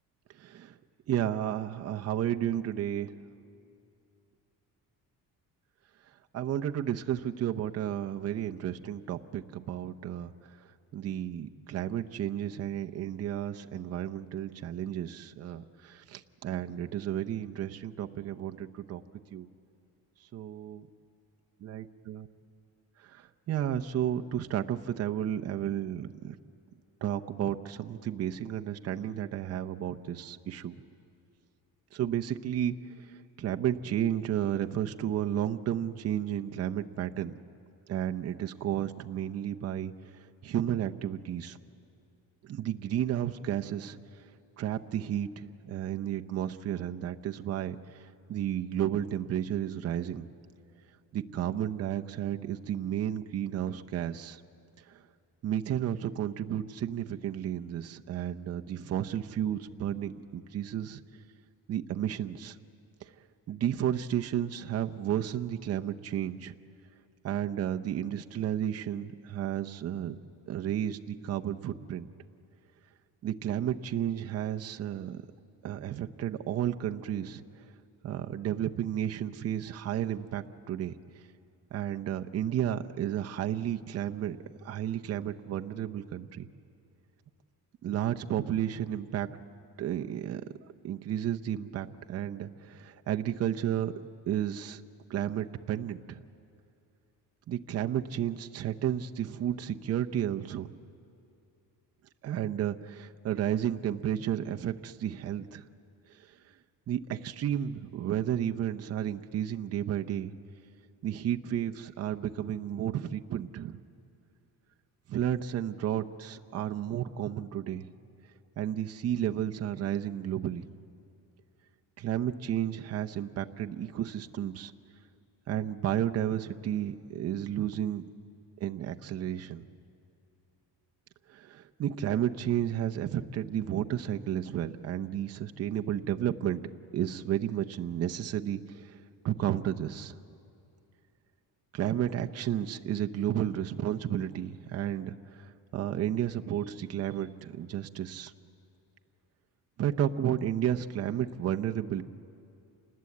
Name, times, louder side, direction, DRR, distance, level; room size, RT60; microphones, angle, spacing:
voice 1, 0.4-0.8 1.1-3.1 6.3-10.3 10.9-19.0 19.3-19.5 20.3-20.9 21.7-22.2 23.0-26.4 27.0-30.7 31.9-32.7 33.1-37.3 37.9-39.9 40.4-41.6 42.4-44.0 44.6-50.3 51.1-54.4 54.9-55.0 55.4-61.0 61.7-62.6 63.0-63.1 63.5-66.5 67.2-70.1 70.5-72.1 73.2-75.2 75.6-77.4 78.0-80.9 81.7-84.4 84.6-86.5 87.8-89.3 89.8-90.4 90.8-93.9 94.3-94.8 95.1-96.2 97.5-100.7 102.2-105.7 106.2-106.3 106.9-110.3 111.0-113.8 115.1-117.9 118.6-120.7 122.0-124.7 125.5-128.0 128.6-129.7 131.3-136.6 136.9-139.0 139.2-140.2 141.7-148.3 149.8-152.0, right 10 dB, 40° right, 6 dB, 0.7 m, -32 dB
28.0 x 20.0 x 8.5 m, 2.6 s
cardioid pair, 175°, 39 cm